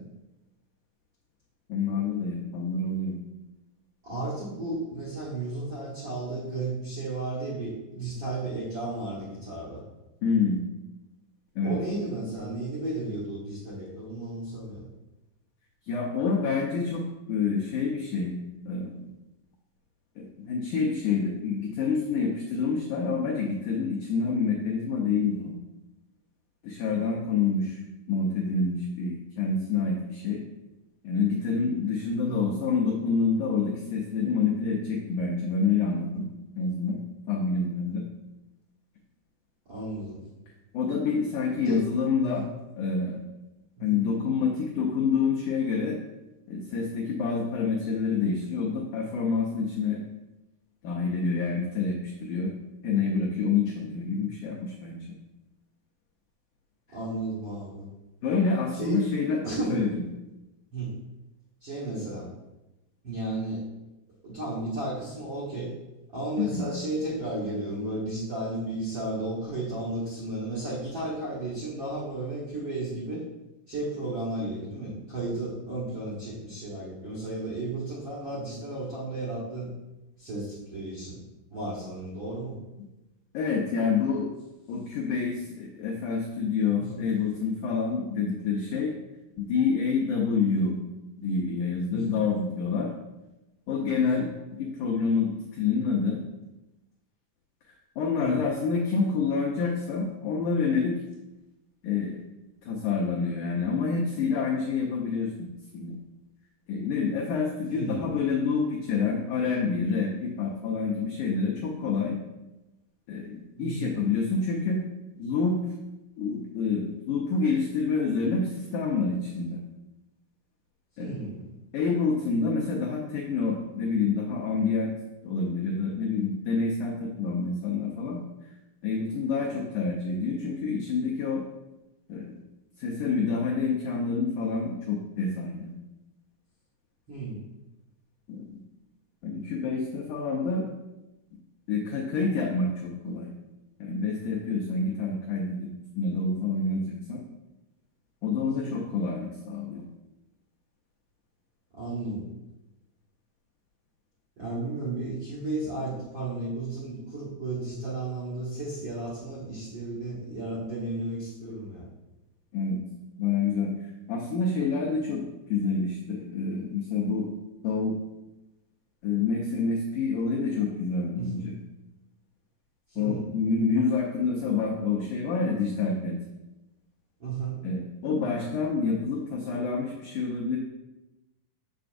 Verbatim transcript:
Onlarla da yapanlar oluyor. Artı bu mesela Muse'un falan çaldığı garip bir şey vardı ya, bir dijital bir ekran vardı gitarda. Hmm, O evet. neydi mesela? Neyini belirliyordu o dijital ekran? Onu anımsamıyorum. Ya o bence çok e, şey bir şey. E, Hani şey bir şeydi. Gitarın üstüne yapıştırılmışlar ama bence gitarın içinden bir mekanizma değildi o. Dışarıdan konulmuş, monte edilmiş bir kendisine ait bir şey. Yani gitarın dışında da olsa ona dokunduğunda oradaki sesleri manipüle edecekti bence. Ben öyle anladım. En azından tahminimde. Anladım. O da bir sanki De yazılımda e, hani dokunmatik dokunduğun şeye göre e, sesteki bazı parametreleri değiştiriyor. O da performansın içine dahil ediyor. Yani gitar yapıştırıyor. Penayı bırakıyor, onu çalıyor gibi bir şey yapmış bence. Anladım abi. Böyle aslında Şey şeyler söyledim. şey mesela, yani tamam, gitar kısmı okey. Ama Hı hı. mesela şeye tekrar geliyorum, böyle dijital bilgisayarda o kayıt alma kısımlarını. Mesela gitar kaydı için daha böyle Cubase gibi şey programlar gerekiyor değil mi? Kaydı ön plana çekmiş şeyler gerekiyor. Mesela ya da Ableton falan daha dijital ortamda yarattığın ses tipleri için var sanırım, doğru mu? Evet yani bu o Cubase, F L Studio, Ableton falan dedikleri şey D A W diye yazılır. D A W diyorlar. O genel bir programın stilinin adı. Onlar da aslında kim kullanacaksa onlara yönelik e, tasarlanıyor yani. Ama hepsiyle aynı şeyi yapabiliyorsun aslında. E, ne bileyim, F L Studio Hmm. daha böyle loop içeren R and B, rap, hip hop falan gibi şeylere çok kolay e, iş yapabiliyorsun. Çünkü loop e, loop'u geliştirme üzerine bir sistem var içinde. E, Hmm. Ableton'da mesela daha tekno, ne bileyim daha ambient olabilir ya da ne bileyim deneysel takılan insanlar falan Ableton daha çok tercih ediyor. Çünkü içindeki o e, sese müdahale imkanların falan çok detaylı. Hmm. Hani Cubase'de falan da e, ka- kayıt yapmak çok kolay. Yani beste yapıyorsan, gitar kaydedip üstüne davul falan yazacaksan o da orada çok kolaylık sağlıyor. Anladım. Yani bilmiyorum, bir Cubase art pardon Ableton kurup böyle dijital anlamda ses yaratma işlevini yarat deneyimlemek istiyorum ya. Evet, bayağı güzel. Aslında şeyler de çok güzel işte. E, mesela bu davul e, Max M S P olayı da çok güzel bence. O Mu- Muse hakkında mesela bak, o şey var ya dijital pad. E, o baştan yapılıp tasarlanmış bir şey olabilir.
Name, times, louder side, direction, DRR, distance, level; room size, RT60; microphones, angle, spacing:
voice 1, 1.7-3.2 10.2-10.6 11.6-11.8 15.9-17.0 17.3-18.4 18.7-19.1 20.2-25.5 26.6-27.8 28.1-30.4 31.0-36.2 36.6-37.0 37.3-38.0 40.7-42.4 42.8-43.2 43.8-46.0 46.5-50.0 50.8-52.5 52.8-55.1 58.2-59.4 59.7-60.0 66.4-66.7 83.3-84.3 84.7-88.9 89.4-90.8 91.2-92.9 93.7-94.3 94.6-96.2 98.0-101.0 101.8-102.2 102.6-105.3 105.7-106.0 106.7-112.2 113.1-114.8 115.2-115.6 116.2-119.6 121.0-121.2 121.7-124.9 125.2-128.2 128.8-131.4 132.1-132.3 132.8-135.7 138.3-138.6 139.2-140.7 141.7-143.3 143.8-145.7 146.0-147.2 148.2-149.9 162.5-162.8 163.2-163.7 164.1-165.2 165.5-167.3 167.6-167.9 169.0-171.5 173.0-176.2 177.6-180.6, left 4 dB, 90° left, -1 dB, 1.7 m, -27 dB
voice 2, 4.0-9.8 11.6-14.9 32.2-32.5 39.6-40.2 41.5-41.8 42.2-42.5 43.8-44.0 54.2-54.3 56.9-57.9 58.7-59.1 59.4-59.8 60.7-60.9 61.6-62.3 63.0-63.6 64.2-65.7 66.1-73.2 73.7-79.7 80.2-81.2 81.5-82.6 86.8-87.1 91.9-92.2 94.0-94.3 98.1-98.4 107.7-108.1 113.5-114.0 121.0-121.4 137.1-137.4 148.4-148.7 151.7-152.3 154.4-161.9 171.1-171.5 172.9-173.3 177.2-177.6, right 2 dB, 75° right, -7 dB, 1.1 m, -34 dB
6.9 x 6.7 x 2.5 m, 1.0 s
omnidirectional pair, 4.5 m